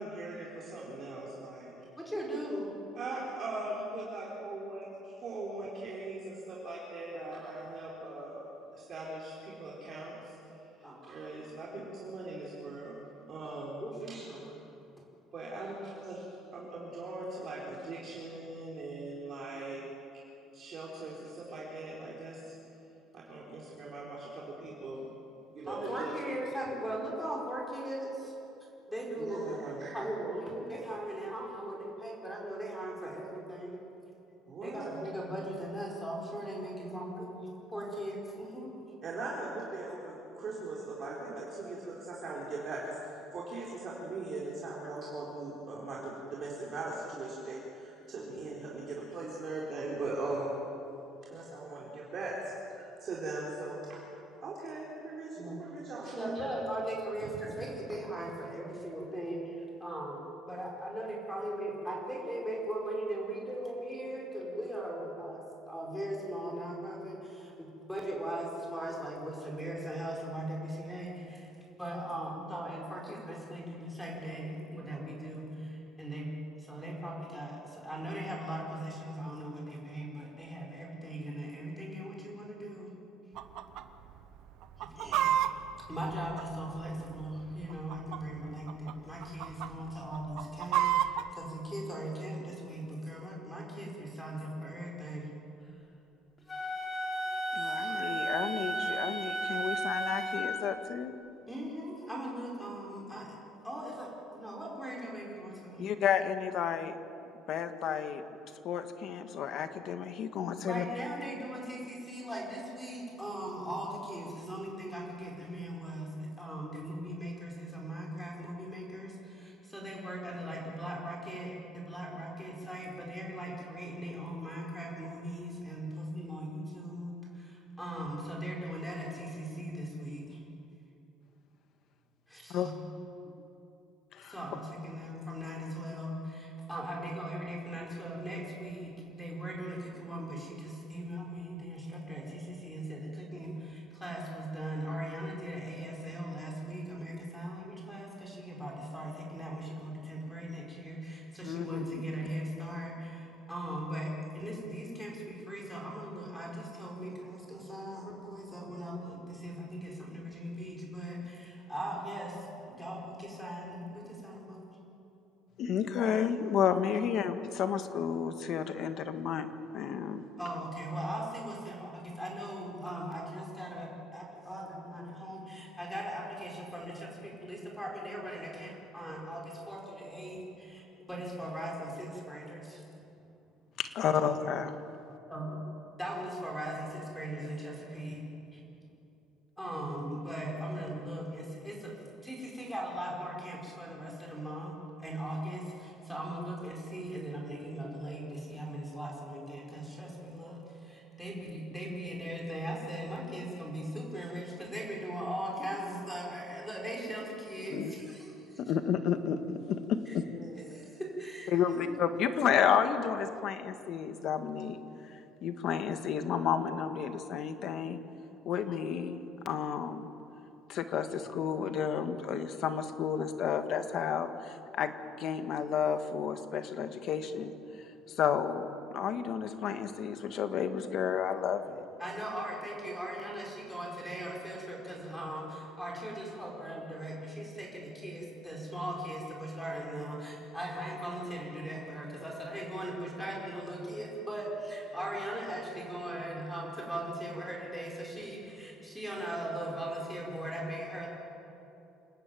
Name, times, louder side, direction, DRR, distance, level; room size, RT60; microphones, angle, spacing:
voice 1, 0.0-1.7 2.9-13.0 13.3-14.5 15.3-15.8 16.0-16.2 16.5-19.8 20.5-22.5 23.1-25.1 25.5-26.3 29.2-30.0 34.5-35.1 39.0-43.0 43.3-50.6 51.2-54.0 54.4-56.4 210.3-210.8, right 2 dB, 30° right, -4 dB, 4.0 m, -40 dB
voice 2, 2.0-2.7 7.1-7.3 10.8-11.1 13.8-14.4 17.6-17.7 25.7-28.3 28.9-29.6 29.9-33.8 34.6-38.7 55.4-55.6 56.2-60.2 60.4-71.5 71.8-76.3 76.6-82.9 84.8-85.4 85.9-95.3 97.6-98.1 101.5-103.4 103.6-105.8 110.6-130.4 132.3-132.7 134.3-164.6 170.4-182.8 185.3-185.6 186.0-188.2 188.5-188.6 189.6-191.9 192.2-194.7 195.0-208.6 210.1-210.2 210.7-212.0 232.0-251.1, right 1 dB, ahead, -2 dB, 4.6 m, -39 dB
Chicken rooster, 83.4-83.8 84.1-84.2 84.6-86.9 87.6-88.4 88.7-88.9 89.2-89.7 90.1-91.3, right 11 dB, 55° right, 1.2 m, -30 dB
Wind instrument woodwind instrument, 96.5-100.6, right 1 dB, 20° left, 4.4 m, -34 dB
voice 3, 97.5-101.1 105.8-107.0 107.5-108.2 108.6-110.9 132.5-132.7 134.1-134.3 151.4-151.8 165.6-169.5 169.7-170.2 183.8-184.7 207.7-207.9 208.6-209.4 209.7-210.2 211.5-214.8 215.4-218.0 218.5-219.2 219.5-220.1 220.7-224.9 225.2-227.5 228.2-231.8, left 8 dB, 45° left, 8 dB, 1.7 m, -31 dB
28.5 x 19.5 x 9.2 m, 2.8 s
cardioid pair, 180°, 0 cm